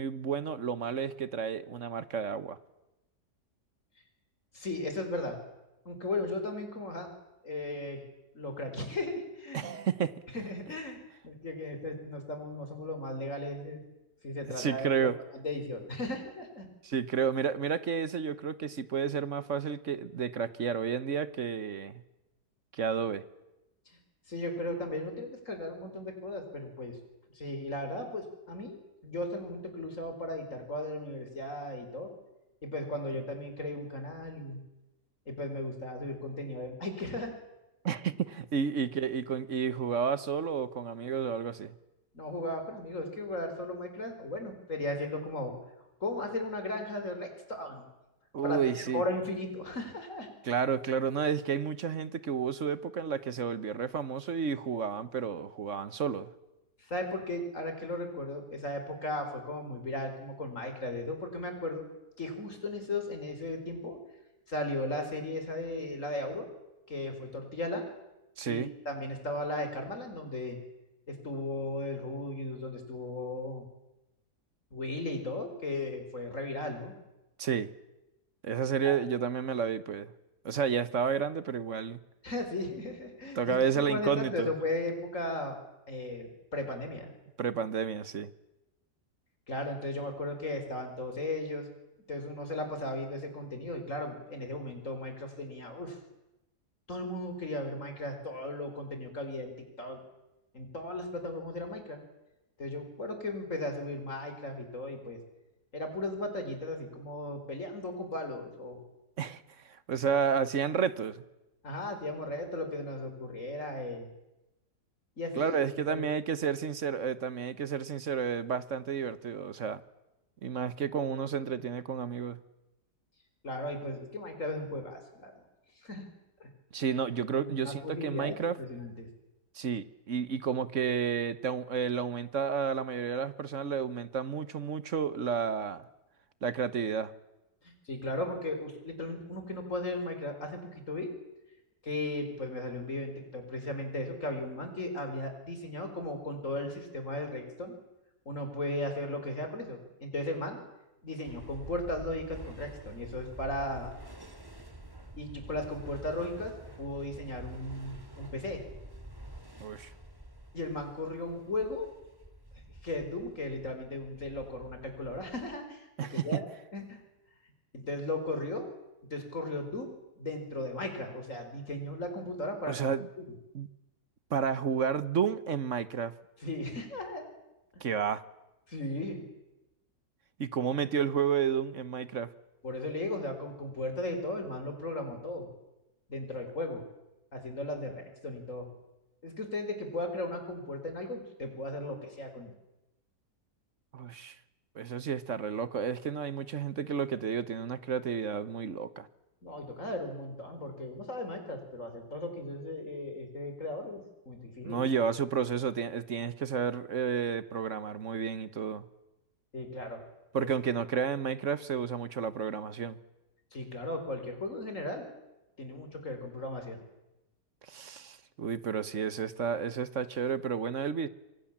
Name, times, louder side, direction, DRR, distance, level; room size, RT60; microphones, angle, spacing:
voice 1, 0.0-2.6 9.5-10.2 14.6-15.1 16.8-22.0 22.7-23.2 37.8-41.7 48.3-49.0 50.4-56.3 68.4-68.7 77.4-77.7 78.4-80.1 80.4-82.0 83.4-84.5 87.4-88.3 109.2-111.2 115.3-119.8 120.4-122.4 126.7-128.6 129.5-135.9 136.4-137.1 159.6-159.9 166.0-166.4 172.7-173.1 173.5-173.7 174.3-176.1 177.8-178.2 180.4-182.3 193.9-194.3 194.7-199.1 204.6-208.8 210.3-213.0 217.7-221.1, right 7 dB, 50° right, 14 dB, 1.4 m, -31 dB
voice 2, 4.5-5.4 5.8-7.1 7.4-8.0 8.3-9.7 10.3-13.8 14.2-16.7 23.9-24.0 24.3-27.0 27.3-32.1 32.6-34.6 35.3-37.3 42.1-45.5 46.0-47.8 48.4-50.3 56.8-61.8 62.2-64.0 64.5-66.5 66.9-67.9 68.5-70.6 71.1-73.6 74.7-76.9 78.8-78.9 82.2-85.5 85.9-87.1 89.5-91.7 92.1-96.0 96.9-100.0 100.5-102.0 102.6-105.2 105.7-108.8 111.6-114.1 115.2-115.6 115.9-116.1 123.4-125.3 125.8-126.0 126.4-126.5 127.3-129.1 137.6-141.1 141.8-147.7 148.2-150.6 151.0-153.9 155.2-156.5 156.8-158.6 160.5-161.9 162.8-166.4 166.7-167.0 167.7-168.7 169.1-172.9 173.2-173.3 176.4-177.2 177.7-177.8 178.7-179.2 182.6-185.5 186.1-186.8 187.3-188.7 189.2-192.5 199.4-204.9 209.5-210.0 210.4-210.5 213.5-215.1 215.6-216.8, left 1 dB, 50° left, 6 dB, 5.0 m, -36 dB
sound 1, 151.2-165.6, right 1 dB, 15° right, 2.3 m, -48 dB
27.5 x 25.0 x 7.4 m, 0.98 s
omnidirectional pair, 1.8 m